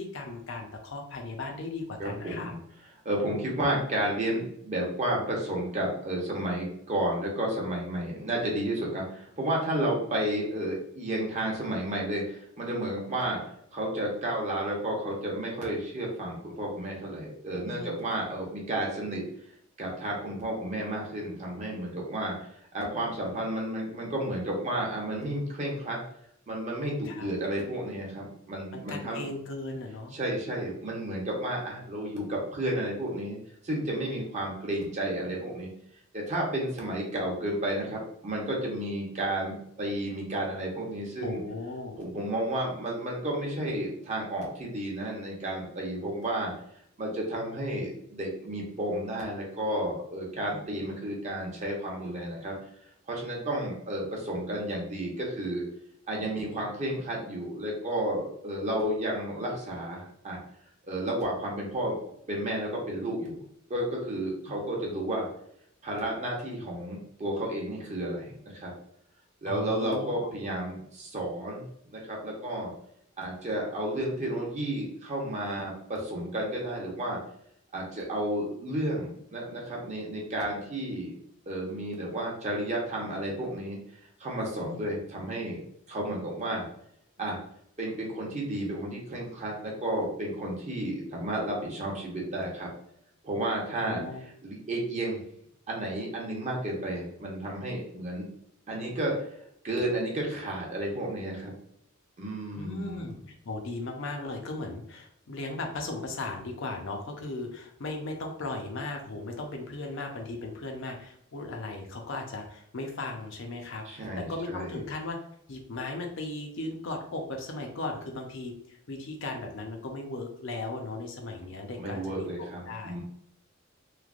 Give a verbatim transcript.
พฤติกรรมการตะคอกภายในบ้านได้ดีกว่ากันโอเคนะครับเอ่อผมคิดว่าการเลี้ยงแบบว่าผสมกับเอ่อสมัยก่อนแล้วก็สมัยใหม่น่าจะดีที่สุดครับเพราะว่าถ้าเราไปเอ่อเอียงทางสมัยใหม่เลยมันจะเหมือนกับว่าเขาจะก้าวร้าวแล้วก็เขาจะไม่ค่อยเชื่อฟังคุณพ่อคุณแม่เท่าไรเอ่อเนื่องจากว่าเอ่อมีการสนิทกับทางคุณพ่อคุณแม่มากขึ้นทำให้เหมือนกับว่าอ่าความสัมพันธ์มันมันมันก็เหมือนกับว่าอ่ามันไม่เคร่งครัดมันมันไม่ดุเดือดอะไรพวกนี้อะครับมันมันมันทำ กันเองเกินอะเนาะใช่ๆมันเหมือนกับว่าอะเราอยู่กับเพื่อนอะไรพวกนี้ซึ่งจะไม่มีความเกรงใจอะไรพวกนี้แต่ถ้าเป็นสมัยเก่าเกินไปนะครับมันก็จะมีการตีมีการอะไรพวกนี้ซึ่งโอ้ผมผมมองว่ามันมันก็ไม่ใช่ทางออกที่ดีนะในการตีเพราะว่ามันจะทำให้เด็กมีปมได้แล้วก็เอ่อการตีมันคือการใช้ความรุนแรงนะครับเพราะฉะนั้นต้องเอ่อผสมกันอย่างดีก็คือ อายังมีความเคร่งครัดอยู่แล้วก็เอ่อเรายังรักษาอ่าเอ่อระหว่างความเป็นพ่อเป็นแม่แล้วก็เป็นลูกอยู่ก็ก็คือเขาก็จะรู้ว่าภาระหน้าที่ของตัวเขาเองนี่คืออะไรนะครับแล้วแล้วเราก็พยายามสอนนะครับแล้วก็อาจจะเอาเรื่องเทคโนโลยีเข้ามาผสมกันก็ได้หรือว่าอาจจะเอาเรื่องนะนะครับในในการที่เอ่อมีแบบว่าจริยธรรมอะไรพวกนี้ เข้ามาสอนด้วยทำให้เขาเหมือนกับว่าอ่าเป็นเป็นคนที่ดีเป็นคนที่เคร่งครัดแล้วก็เป็นคนที่สามารถรับผิดชอบชีวิตได้ครับเพราะว่าถ้าอ๋อเอียงอันไหนอันหนึ่งมากเกินไปมันทำให้เหมือนอันนี้ก็เกินอันนี้ก็ขาดอะไรพวกนี้นะครับอือืมมโอ้ดีมากๆเลยก็เหมือนเลี้ยงแบบผสมผสานดีกว่าเนาะก็คือไม่ไม่ต้องปล่อยมากโอ้โฮไม่ต้องเป็นเพื่อนมากบางทีเป็นเพื่อนมากพูดอะไรเขาก็อาจจะไม่ฟังใช่ไหมครับใแต่ก็ไม่ต้ช่องถึงขั้นว่าหยิบไม้มาตียืนกอดอกแบบสมัยก่อนคือบางทีวิธีการแบบนั้นมันก็ไม่เวิร์กแล้วอะเนาะในสมัยเนี้ยเด็กๆไม่เวิก็อาจจะร์กเลยครับมีปมได้ อืม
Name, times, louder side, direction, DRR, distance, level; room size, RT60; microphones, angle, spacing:
voice 1, 0.0-2.5 17.6-18.0 27.0-27.3 28.7-30.1 41.2-42.0 50.5-50.6 64.5-64.6 69.5-70.3 84.6-84.9 93.8-94.2 102.5-115.2 115.5-123.0, left 2 dB, 65° left, 3 dB, 0.5 m, -37 dB
voice 2, 2.0-2.6 3.0-13.4 13.7-19.2 19.8-22.3 22.7-26.0 26.5-29.3 30.1-33.4 33.6-35.7 36.1-41.4 42.0-46.5 47.0-52.5 53.1-55.6 56.1-60.4 60.9-61.9 62.3-63.4 63.7-65.3 65.8-68.7 69.4-71.7 71.9-72.7 73.2-77.2 77.7-81.2 81.5-83.8 84.2-85.6 85.9-86.7 87.2-87.4 87.8-92.7 93.2-94.0 94.4-95.2 95.7-98.3 98.7-99.1 99.6-101.5 102.2-103.1 113.9-114.8 121.8-123.0, right 1 dB, 35° right, -2 dB, 0.7 m, -32 dB
3.1 x 2.1 x 2.4 m, 0.70 s
head